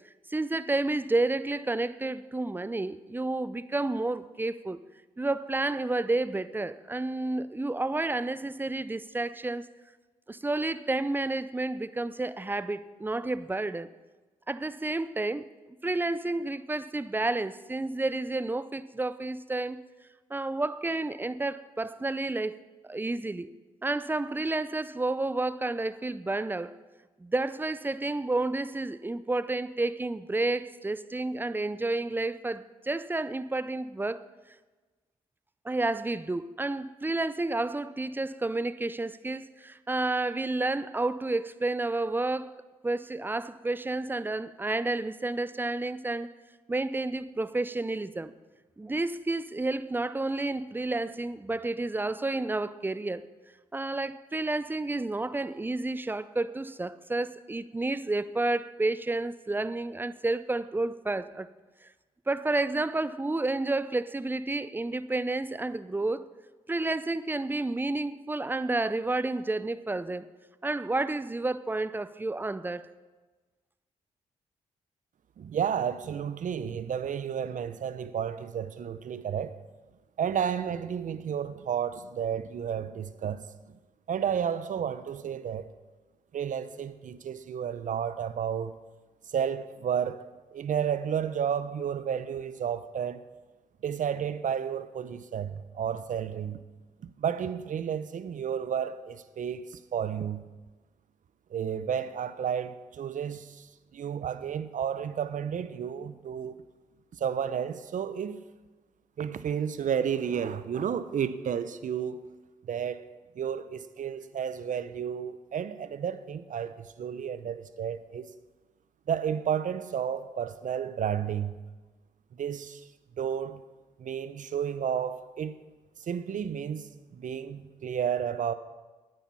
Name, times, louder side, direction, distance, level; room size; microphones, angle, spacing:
voice 1, 0.3-4.8 5.2-9.7 10.3-13.9 14.5-15.5 15.8-19.8 20.3-22.6 22.9-23.5 23.8-26.8 27.2-34.2 35.6-42.6 42.8-46.3 46.7-48.3 48.8-53.3 53.7-61.5 62.3-66.3 66.7-70.3 70.6-72.9, right 2 dB, 15° right, 0.5 m, -30 dB
voice 2, 75.4-79.5 80.2-83.4 84.1-85.7 86.3-88.8 89.3-93.2 93.8-96.6 97.2-100.4 101.5-106.6 107.1-108.4 109.2-112.2 112.6-113.0 113.4-118.3 119.1-121.6 122.4-122.8 123.2-123.6 124.0-125.6 126.0-128.5, right 8 dB, 55° right, 0.6 m, -32 dB
9.3 x 7.8 x 5.7 m
supercardioid pair, 45°, 15 cm